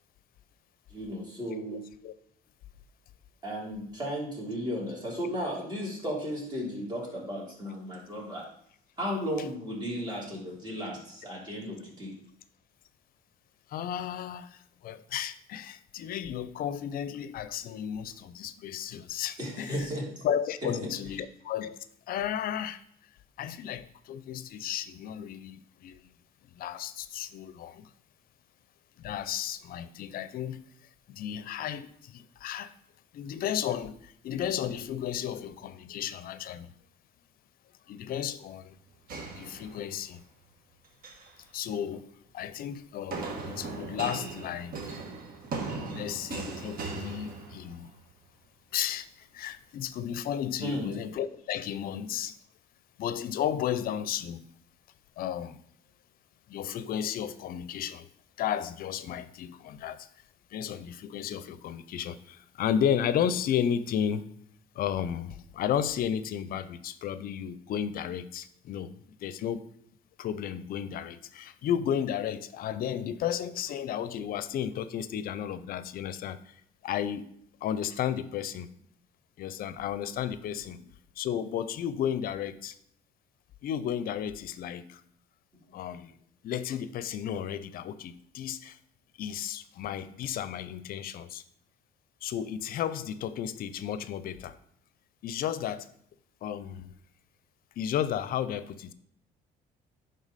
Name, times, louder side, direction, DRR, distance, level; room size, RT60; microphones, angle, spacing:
voice 1, 0.9-1.8 3.4-8.4 9.0-12.1 19.4-20.1 20.6-20.9 50.6-50.9, equal, 25° right, -5 dB, 3.3 m, -34 dB
voice 2, 13.7-19.9 20.2-21.8 22.1-22.8 23.4-26.0 26.5-27.9 29.0-30.6 31.1-32.7 33.1-36.7 37.9-38.8 39.4-40.2 41.5-42.1 42.3-45.0 45.9-47.9 48.7-52.4 53.0-54.5 55.2-55.6 56.5-58.1 58.4-60.1 60.5-64.2 64.7-69.7 70.2-76.6 76.8-77.3 77.6-78.7 79.4-80.8 81.2-82.8 83.6-85.0 85.7-86.1 86.4-88.8 89.2-91.4 92.2-94.6 95.2-95.9 96.4-96.9 97.8-98.9, left 9 dB, 60° left, 14 dB, 0.5 m, -33 dB
sound 1, 39.1-40.2 40.8-41.3 43.1-47.9, right 3 dB, 60° right, 1.4 m, -38 dB
10.0 x 3.8 x 4.1 m, 0.66 s
cardioid pair, 110°, 17 cm